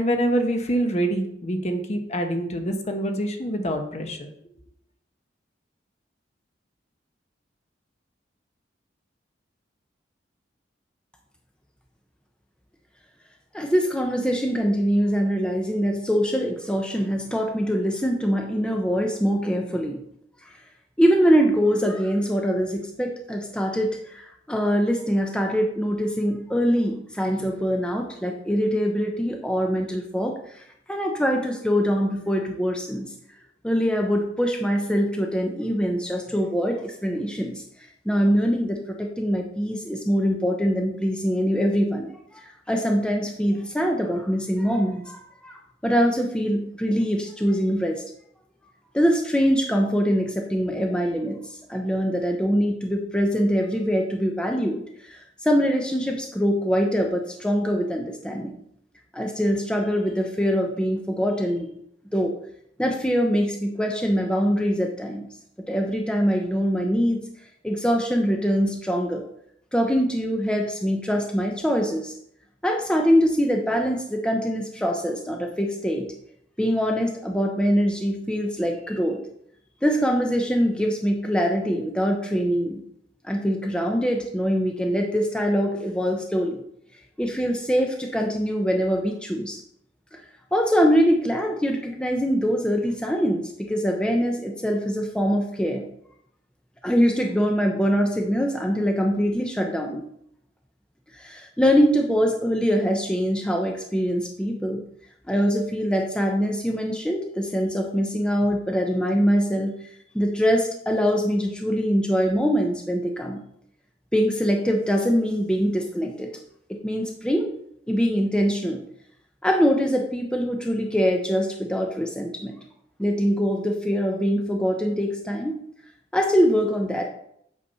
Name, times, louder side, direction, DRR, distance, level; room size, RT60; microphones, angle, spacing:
voice 1, 0.0-4.3, right 1 dB, 35° left, 5 dB, 0.9 m, -25 dB
voice 2, 13.5-20.0 20.4-20.5 21.0-33.1 33.6-48.0 48.9-58.6 59.1-61.7 62.1-62.4 62.8-65.2 65.7-67.2 67.6-69.2 69.7-72.1 72.6-76.1 76.6-79.2 79.8-82.8 83.2-86.6 87.2-89.6 90.1-90.2 90.5-95.8 96.8-100.0 101.1-104.8 105.3-113.4 114.1-116.3 116.7-117.5 117.9-118.8 119.4-122.6 123.0-125.6 126.1-127.1, equal, 5° left, 2 dB, 0.6 m, -23 dB
8.2 x 4.2 x 5.5 m, 0.72 s
head